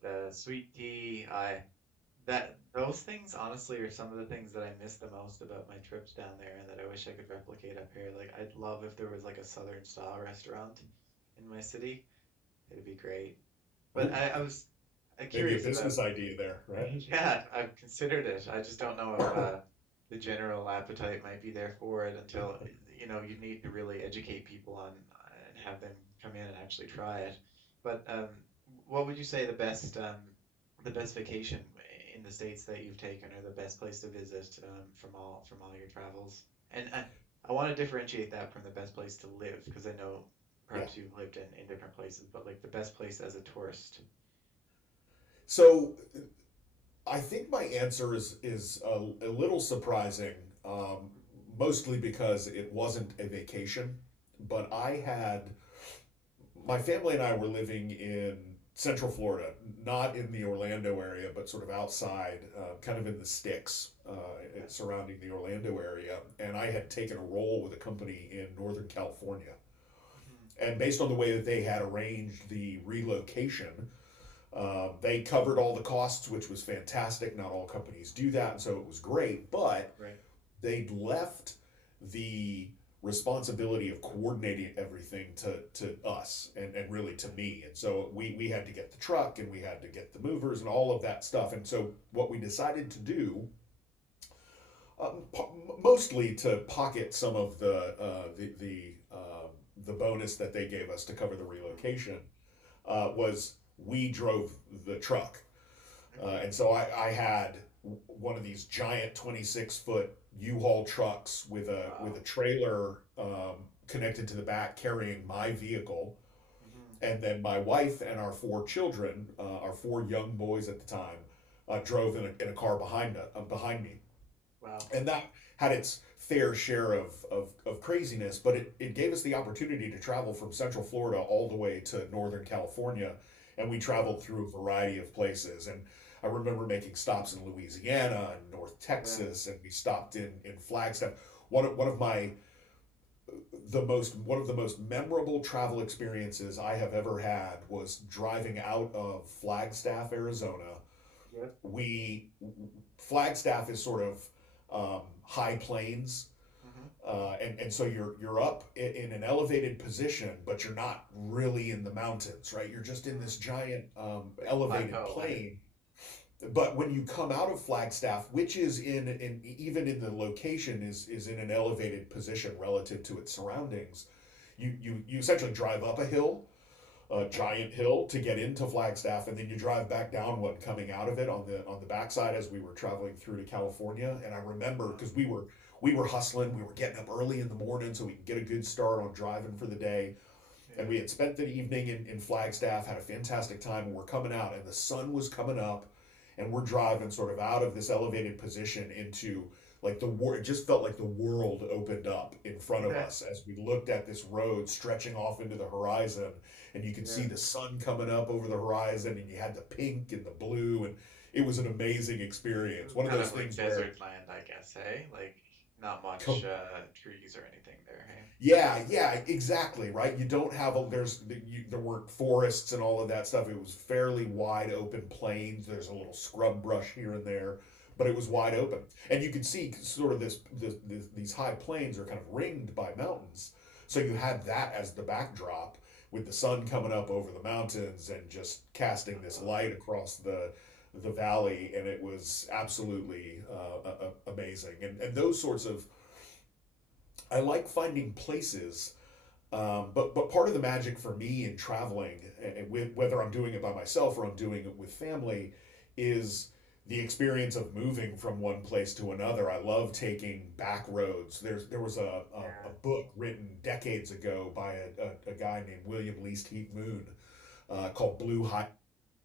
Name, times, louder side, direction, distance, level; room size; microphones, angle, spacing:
voice 1, 0.0-1.6 2.3-10.9 11.4-12.0 12.7-13.3 13.9-14.6 15.2-15.9 16.8-19.6 20.1-28.4 28.7-30.3 30.8-36.4 36.7-37.0 37.4-40.2 40.7-44.0 54.7-54.8 64.6-64.7 70.1-70.5 80.0-80.1 87.2-87.3 90.4-90.6 101.7-101.9 106.1-106.4 111.8-112.1 116.6-117.0 124.6-124.9 133.9-134.1 139.0-139.2 151.3-151.5 156.6-156.9 163.0-163.3 164.4-165.4 174.6-174.8 177.1-177.5 184.8-185.0 190.7-190.9 196.5-196.7 202.8-203.1 207.0-207.2 212.8-218.3 239.3-239.5 262.4-262.7, right 5 dB, 60° right, 0.8 m, -41 dB
voice 2, 15.3-16.9 19.2-19.4 40.7-40.9 45.5-46.3 47.1-53.9 54.4-56.0 56.5-69.5 70.0-70.2 70.6-79.9 80.6-81.4 82.0-82.7 83.0-93.5 94.4-102.2 102.6-103.5 103.8-105.4 105.7-116.1 117.0-121.3 121.7-124.0 124.9-142.4 143.3-150.8 151.0-151.2 151.6-152.7 153.0-154.3 154.7-156.2 157.0-165.5 166.0-213.8 216.2-216.4 218.2-246.4 247.3-249.2 249.5-256.5 256.9-268.6, left 2 dB, 65° left, 0.8 m, -34 dB
2.4 x 2.2 x 2.4 m
cardioid pair, 175°, 5 cm